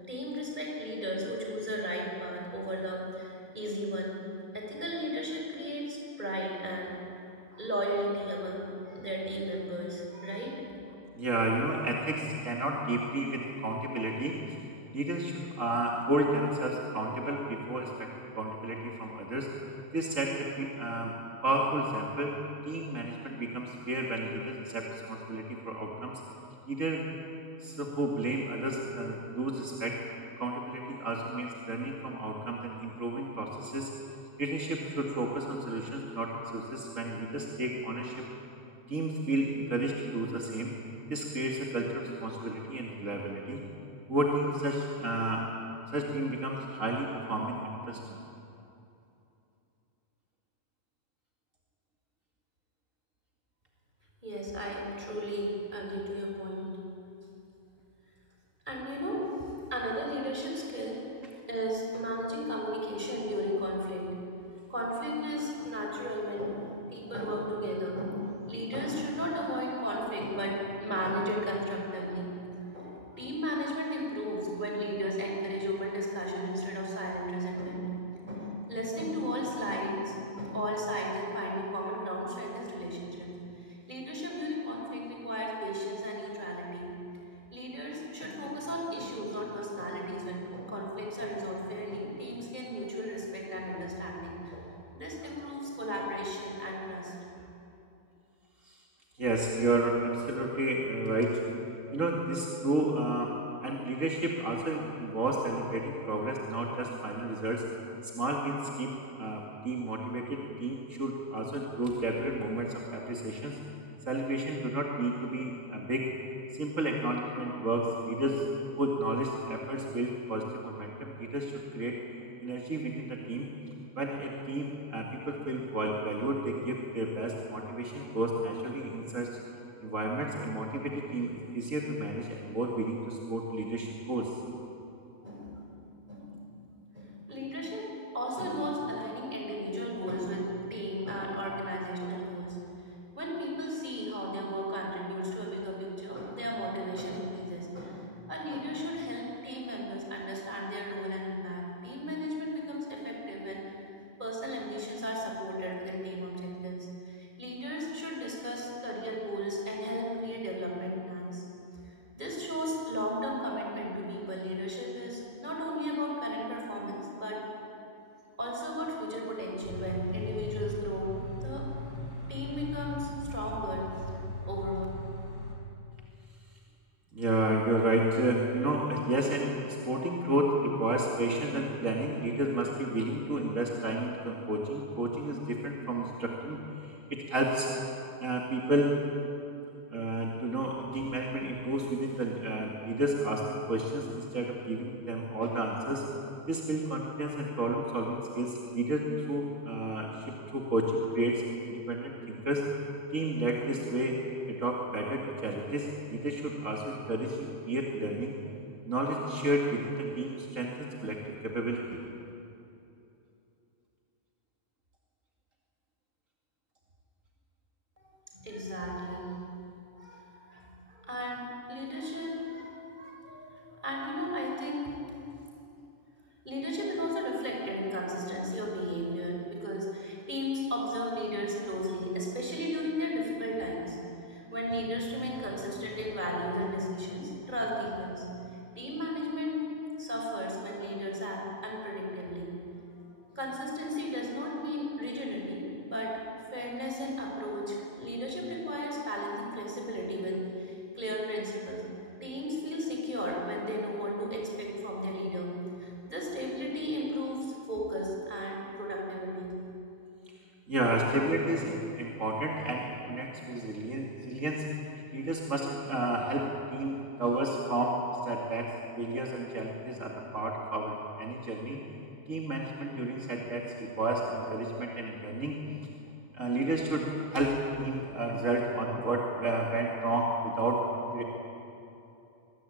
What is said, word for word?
Team respect leaders who choose the right path over the easy one. Ethical leadership creates pride and loyalty among their team members, right? Yeah, you know, ethics cannot deeply with accountability. Leaders should uh, hold themselves accountable before expecting accountability from others. This sets a pre- um, powerful example. Team management becomes fair when leaders accept responsibility for outcomes. Leaders who blame others uh, lose respect. Accountability also means learning from outcomes and improving processes. Leadership should focus on solutions, not excuses. When leaders take ownership, teams feel encouraged to do the same. This creates a culture of responsibility and reliability. Over team, such uh, such team becomes highly performing and trusted. Yes, I truly agree to your point. And you know, another leadership skill is managing communication during conflict. Conflict is natural when people work together. Leaders should not avoid conflict but manage it constructively. Team management improves when leaders encourage open discussion instead of silent resentment. Listening to all sides, all sides and finding common ground strengthens relationships. Leadership during conflict requires patience and neutrality. Leaders should focus on issues, not personalities. When conflicts are resolved fairly, teams gain mutual respect and understanding. This improves collaboration and trust. Yes, you're absolutely uh, right. You know, this through uh, and leadership also involves celebrating progress, not just final results. Small wins keep uh, team motivated. Team should also include regular moments of appreciations. Celebration do not need to be uh, big. Simple acknowledgement works. Leaders who acknowledge efforts build positive momentum. Leaders should create energy within the team. When a team uh, people feel val- valued, they give their best. Motivation grows naturally in such environments. A motivated team is easier to manage and more willing to support leadership goals. Leadership also involves aligning individual goals with team and organizational goals. When people see how their work contributes to a bigger picture, their motivation increases. A leader should help team members understand their role and impact. Team management becomes effective when personal ambitions are supported within team objectives. Leaders should discuss career goals and help create development plans. This shows long term commitment to people. Leadership is not only about current performance but also about future potential. When individuals grow, the team becomes stronger overall. Yeah, you're right. Uh, you know, uh, yes, and sporting growth requires patience and planning. Leaders must be willing to invest time into co- coaching. Coaching is different from instructing. It helps uh, people uh, to know team management improves within the uh, leaders asking questions instead of giving them all the answers. This builds confidence and problem solving skills. Leaders through uh, ship through coaching creates independent thinkers. Team led this way adopt better to challenges. Leaders should also encourage peer learning. Knowledge shared within the team strengthens collective capability. Exactly. And leadership, and you know, I think leadership is also reflected in consistency of behavior because teams observe leaders closely, especially during their difficult times. When leaders remain consistent in values and decisions, trust deepens. Team management suffers when leaders act unpredictably. Consistency does not mean rigidity, but fairness in approach. Leadership requires balancing flexibility with clear principles. Teams feel secure when they know what to expect from their leader. This stability improves focus and productivity. Yeah, stability is im- important and it connects with resilience. resilience. Leaders must uh, help team covers from setbacks, failures, and challenges are the part of our any journey. Team management during setbacks requires encouragement and learning. Uh, leaders should help team uh, result on what uh, went wrong without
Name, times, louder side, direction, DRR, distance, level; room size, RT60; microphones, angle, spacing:
voice 1, 0.1-4.2 4.5-7.0 7.5-10.6 54.2-56.7 58.7-61.0 61.5-64.1 64.7-77.9 78.3-83.3 83.9-86.9 87.5-97.1 135.2-135.6 136.1-136.3 136.9-137.9 138.1-142.6 143.1-153.7 154.2-161.4 162.1-167.4 168.4-171.1 171.4-171.7 172.3-173.9 174.5-174.9 218.3-219.4 219.9-225.0 226.4-234.0 234.3-238.2 238.8-239.7 240.0-242.5 243.3-246.2 246.5-251.9 252.2-255.5 255.8-259.6, equal, 35° right, -1 dB, 5.9 m, -35 dB
voice 2, 11.1-14.4 14.9-19.5 19.9-21.1 21.4-22.3 22.6-26.2 26.7-27.0 27.6-29.9 30.4-33.9 34.4-38.2 38.9-40.7 41.1-43.6 44.1-45.4 45.9-48.2 98.7-98.8 99.2-101.4 101.9-103.3 103.6-107.6 108.1-113.6 114.1-116.1 116.5-118.5 118.8-122.0 122.4-123.5 124.0-129.4 129.8-134.3 177.1-187.7 188.2-188.9 189.9-196.0 196.5-202.6 203.1-204.2 204.5-208.4 208.9-212.0 260.7-264.7 265.1-268.0 268.2-271.8 272.3-275.6 276.3-280.8 281.1-281.2, right 1 dB, 70° right, -2 dB, 2.8 m, -32 dB
sound 1, 169.6-175.5, left 1 dB, 55° left, 5.5 m, -38 dB
26.0 x 20.5 x 9.0 m, 2.8 s
omnidirectional pair, 1.4 m